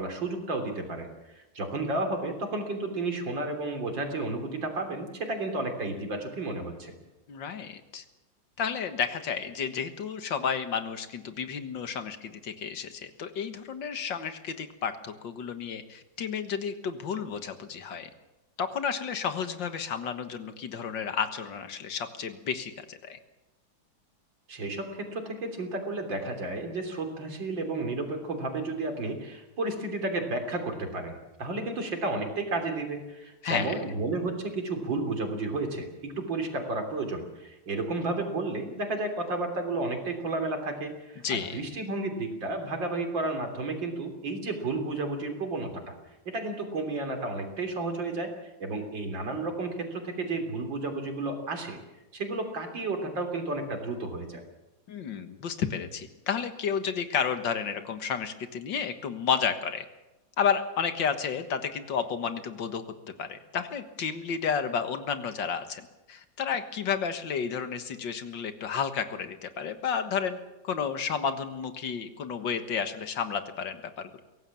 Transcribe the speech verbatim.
বা সুযোগটাও দিতে পারেন। যখন দেওয়া হবে তখন কিন্তু তিনি শোনার এবং বোঝার যে অনুভূতিটা পাবেন সেটা কিন্তু অনেকটা ইতিবাচকই মনে হচ্ছে। রাইট। তাহলে দেখা যায় যে যেহেতু সবাই মানুষ কিন্তু বিভিন্ন সংস্কৃতি থেকে এসেছে। তো এই ধরনের সাংস্কৃতিক পার্থক্যগুলো নিয়ে টিমের যদি একটু ভুল বোঝাবুঝি হয়, তখন আসলে সহজভাবে সামলানোর জন্য কি ধরনের আচরণ আসলে সবচেয়ে বেশি কাজে দেয়? সেইসব ক্ষেত্র থেকে চিন্তা করলে দেখা যায় যে শ্রদ্ধাশীল এবং নিরপেক্ষভাবে যদি আপনি পরিস্থিতিটাকে ব্যাখ্যা করতে পারেন তাহলে কিন্তু সেটা অনেকটাই কাজে দিবে। সময় হ্যাঁ। মনে হচ্ছে কিছু ভুল বোঝাবুঝি হয়েছে, একটু পরিষ্কার করা প্রয়োজন, এরকম ভাবে বললে দেখা যায় কথাবার্তাগুলো অনেকটাই খোলামেলা থাকে। জি। আর দৃষ্টিভঙ্গির দিকটা ভাগাভাগি করার মাধ্যমে কিন্তু এই যে ভুল বোঝাবুঝির প্রবণতাটা এটা কিন্তু কমিয়ে আনাটা অনেকটাই সহজ হয়ে যায়। এবং এই নানান রকম ক্ষেত্র থেকে যে ভুল বোঝাবুঝিগুলো আসে সেগুলো কাটিয়ে ওঠাটাও কিন্তু অনেকটা দ্রুত হয়ে যায়। হুম, বুঝতে পেরেছি। তাহলে কেউ যদি কারোর ধরেন এরকম সংস্কৃতি নিয়ে একটু মজা করে, আবার অনেকে আছে তাতে কিন্তু অপমানিত বোধও করতে পারে। তাহলে টিম লিডার বা অন্যান্য যারা আছেন, তারা কিভাবে আসলে এই ধরনের সিচুয়েশন গুলো একটু হালকা করে দিতে পারে? বা ধরেন কোনো সমাধানমুখী কোনো ওয়েতে আসলে সামলাতে পারেন ব্যাপারগুলো?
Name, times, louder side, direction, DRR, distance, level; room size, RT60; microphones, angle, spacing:
voice 1, 0.0-6.9 24.5-46.0 46.3-48.3 48.6-51.8 52.1-54.4, right 2 dB, 80° right, 4 dB, 4.0 m, -32 dB
voice 2, 7.3-8.0 8.6-18.1 18.6-23.2 33.4-33.8 41.2-41.6 54.9-59.8 60.4-62.8 63.2-70.4 70.6-74.2, left 7 dB, 75° left, 9 dB, 2.1 m, -31 dB
23.5 x 17.5 x 7.3 m, 1.0 s
omnidirectional pair, 2.0 m